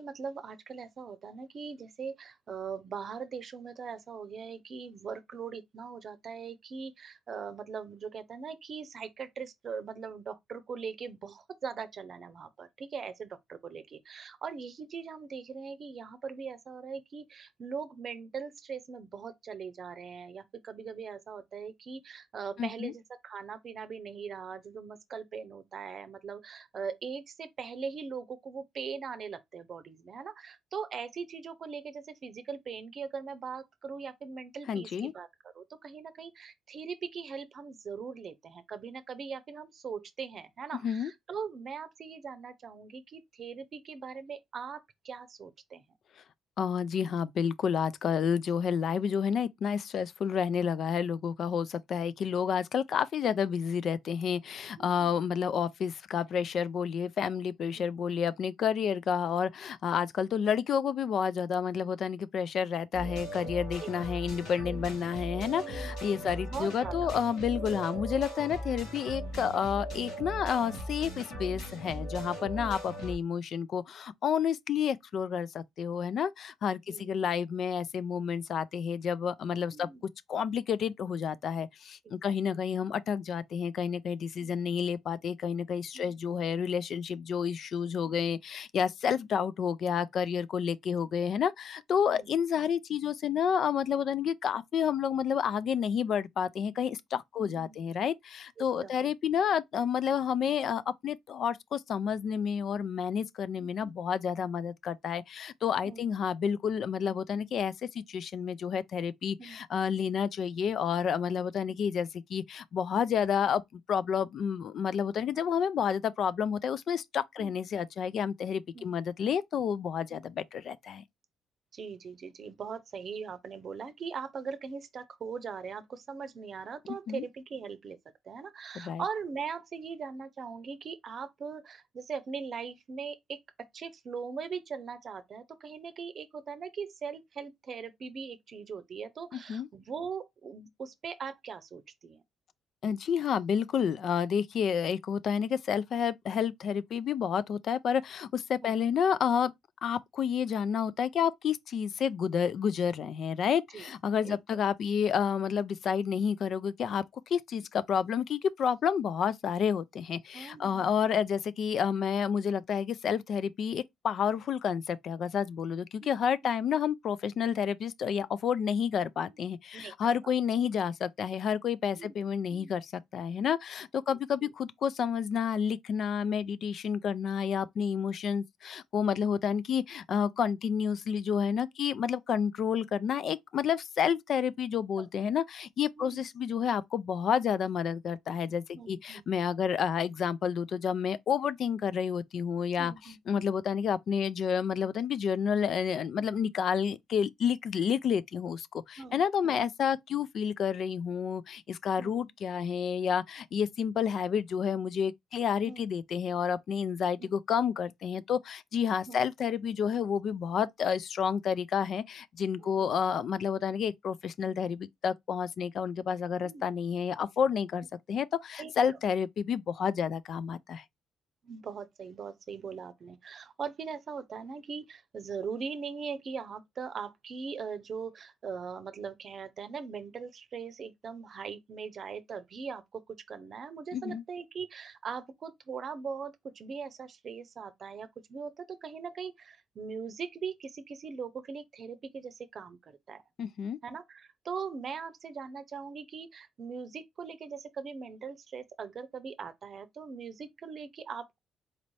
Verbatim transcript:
मतलब आजकल ऐसा होता है ना कि जैसे अ, बाहर देशों में तो ऐसा हो गया है कि वर्कलोड इतना हो जाता है कि अ, मतलब जो कहते हैं ना कि साइकेट्रिस्ट मतलब डॉक्टर को लेके बहुत ज्यादा चलन है वहां पर, ठीक है, ऐसे डॉक्टर को लेके। और यही चीज हम देख रहे हैं कि यहाँ पर भी ऐसा हो रहा है कि लोग मेंटल स्ट्रेस में बहुत चले जा रहे हैं, या फिर कभी कभी ऐसा होता है कि अ, हुँ, पहले हुँ। जैसा खाना पीना भी नहीं रहा, जो जो मस्कल पेन होता है, मतलब एज से पहले ही लोगों को वो पेन आने लगते हैं बॉडीज में, है ना? तो ऐसी चीजों को लेके, जैसे फिजिकल पेन की अगर मैं बात करूं या फिर मेंटल हाँ पीस की जी। बात करूं, तो कहीं ना कहीं थेरेपी की हेल्प हम जरूर लेते हैं कभी ना कभी, या फिर हम सोचते हैं, है ना? हुँ। तो मैं आपसे ये जानना चाहूंगी कि थेरेपी के बारे में आप क्या सोचते हैं? अ, जी हाँ, बिल्कुल, आजकल जो है लाइफ जो है ना इतना स्ट्रेसफुल रहने लगा है लोगों का, हो सकता है कि लोग आजकल काफ़ी ज़्यादा बिज़ी रहते हैं। अ, हम्म, मतलब ऑफ़िस का प्रेशर बोलिए, फैमिली प्रेशर बोलिए, अपने करियर का, और अ, आजकल तो लड़कियों को भी बहुत ज़्यादा मतलब होता है ना कि प्रेशर रहता है, करियर देखना है, इंडिपेंडेंट बनना है, है ना? ये सारी चीज़ों बहुत का तो ज्यादा। अ, बिल्कुल हाँ, मुझे लगता है ना थेरेपी एक अ, एक ना अ, सेफ स्पेस है, जहाँ पर ना आप अपने इमोशन को ऑनेस्टली एक्सप्लोर कर सकते हो, है ना? हर किसी के लाइफ में ऐसे मोमेंट्स आते हैं जब अ, मतलब सब कुछ कॉम्प्लिकेटेड हो जाता है। कहीं न कहीं हम अटक जाते हैं, कहीं न कहीं डिसीज़न नहीं ले पाते, कहीं न कहीं स्ट्रेस जो है, रिलेशनशिप जो इश्यूज़ हो गए या सेल्फ डाउट हो गया, करियर को लेके हो गए, है ना? तो इन सारी चीज़ों से ना अ, मतलब होता है ना कि काफ़ी हम लोग मतलब आगे नहीं बढ़ पाते हैं, कहीं स्टक हो जाते हैं, राइट? तो थेरेपी ना अ, मतलब हमें अ, अपने थॉट्स को समझने में और मैनेज करने में ना बहुत ज़्यादा मदद करता है। तो आई थिंक हाँ, बिल्कुल मतलब होता है ना कि ऐसे सिचुएशन में जो है थेरेपी अ, लेना चाहिए, और अ, मतलब होता है ना कि जैसे कि बहुत ज़्यादा अ, प्रॉब्लम उम, मतलब होता है ना कि जब हमें बहुत ज़्यादा प्रॉब्लम होता है उसमें स्टक रहने से अच्छा है कि हम थेरेपी की मदद लें, तो वो बहुत ज़्यादा बेटर रहता है। जी, जी, जी, जी, बहुत सही आपने बोला कि आप अगर कहीं स्टक हो जा रहे हैं, आपको समझ नहीं आ रहा, तो हुँ, आप हुँ। थेरेपी की हेल्प ले सकते हैं, है ना? राइट। और मैं आपसे ये जानना चाहूँगी कि आप जैसे अपनी लाइफ में एक अच्छे फ्लो में भी चलना चाहते हैं, तो कहीं न कहीं एक होता है ना कि सेल्फ हेल्प थेरेपी भी एक चीज़ होती है, तो हुँ, हुँ। वो उ उस पे आप क्या सोचती हैं? अ, जी हाँ, बिल्कुल। अ, देखिए, एक होता है ना कि सेल्फ हेल्प हेल्प थेरेपी भी बहुत होता है, पर उससे हुँ, पहले ना अ, आपको ये जानना होता है कि आप किस चीज़ से गुदर गुज़र रहे हैं, राइट? जी, अगर जब तक आप एग्ज़ैक्टली। ये अ, मतलब डिसाइड नहीं करोगे कि आपको किस चीज़ का प्रॉब्लम, क्योंकि प्रॉब्लम बहुत सारे होते हैं। अ, हुँ, और जैसे कि अ, मैं मुझे लगता है कि सेल्फ थेरेपी एक पावरफुल कांसेप्ट है, अगर सच बोलूँ तो, क्योंकि हर टाइम ना हम प्रोफेशनल थेरेपिस्ट या अफोर्ड नहीं कर पाते हैं। नहीं कर हर कोई पाते। नहीं जा सकता है, हर कोई पैसे हुँ, पेमेंट नहीं कर सकता है, है ना? तो हुँ, कभी-कभी खुद को समझना, लिखना, मेडिटेशन करना या अपने इमोशंस को मतलब होता है ना कि अ, कंटिन्यूअसली जो है ना कि मतलब कंट्रोल करना, एक मतलब सेल्फ थेरेपी जो बोलते हैं ना, ये हुँ, प्रोसेस भी जो है आपको बहुत ज़्यादा मदद करता है। जैसे हुँ, कि हुँ, मैं अगर अ, एग्ज़ाम्पल दूँ, तो जब मैं ओवरथिंक कर रही होती हूँ, या हुँ, मतलब होता है ना कि अपने ज मतलब होता है ना कि जर्नल अ, मतलब निकाल के लिख लिख लेती हूँ उसको। है हुँ, ना? तो मैं हुँ, ऐसा क्यों फ़ील कर रही हूँ, इसका हुँ, रूट क्या है, या ये सिंपल हैबिट जो है मुझे क्लैरिटी हुँ, देते हैं और अपनी एंग्ज़ायटी को कम करते हैं। तो जी हाँ, हुँ, सेल्फ थेरेपी जो है वो भी बहुत अ, स्ट्रॉन्ग तरीका है, जिनको अ, मतलब होता है ना कि एक प्रोफ़ेशनल थेरेपी तक पहुँचने का उनके पास अगर रास्ता नहीं है या अफ़ोर्ड नहीं कर सकते हैं, तो सेल्फ एक थेरेपी भी बहुत ज़्यादा काम आता है। बहुत सही, बहुत सही बोला आपने। और फिर ऐसा होता है ना कि ज़रूरी नहीं है कि आप त आपकी अ, जो अ, मतलब क्या कहते हैं ना, मेंटल स्ट्रेस एकदम हाइप में जाए तभी आपको कुछ करना है। मुझे हुँ, ऐसा हुँ। लगता है कि आपको थोड़ा-बहुत कुछ भी ऐसा स्ट्रेस आता है या कुछ भी होता है, तो कहीं न कहीं म्यूज़िक भी किसी-किसी लोगों के लिए एक थेरेपी के जैसे काम करता है। हुँ, हुँ। है ना? तो मैं आपसे जानना चाहूँगी कि म्यूज़िक को लेके, जैसे कभी मेंटल स्ट्रेस अगर कभी आता है, तो म्यूज़िक को लेके आप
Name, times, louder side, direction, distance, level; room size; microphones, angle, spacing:
voice 1, 0.0-35.3 35.5-45.8 63.8-63.9 65.5-65.9 66.3-67.1 72.6-72.7 76.9-77.1 79.7-80.0 82.0-82.3 84.4-84.5 85.9-86.1 88.0-88.2 92.1-92.4 97.4-97.8 98.8-99.1 103.6-103.9 105.8-106.1 109.4-109.6 117.4-117.5 118.7-118.9 121.7-128.0 128.2-133.4 133.7-142.2 148.6-148.7 153.7-153.9 154.2-154.4 160.3-161.0 166.0-166.1 169.2-169.4 169.7-169.9 171.9-172.1 172.5-172.7 174.1-174.5 185.0-185.1 186.0-186.2 188.7-189.2 192.8-193.5 196.2-196.3 199.0-199.2 199.4-199.6 202.0-202.3 205.7-205.8 207.2-207.3 209.1-209.2 212.6-212.9 216.4-216.6 218.6-219.0 221.4-233.0 233.3-243.2 243.8-251.4, right 6 dB, 50° right, 0.6 m, -41 dB
voice 2, 22.6-22.9 34.7-35.1 40.8-41.1 46.6-79.9 80.3-121.0 127.1-127.2 128.8-129.0 139.3-139.7 142.8-149.5 149.8-220.8 233.9-234.2 243.4-243.8, left 7 dB, 65° left, 0.3 m, -30 dB
sound 1, 62.9-73.1, equal, 90° left, 1.9 m, -39 dB
4.1 x 2.6 x 3.1 m
cardioid pair, 90°, 0 cm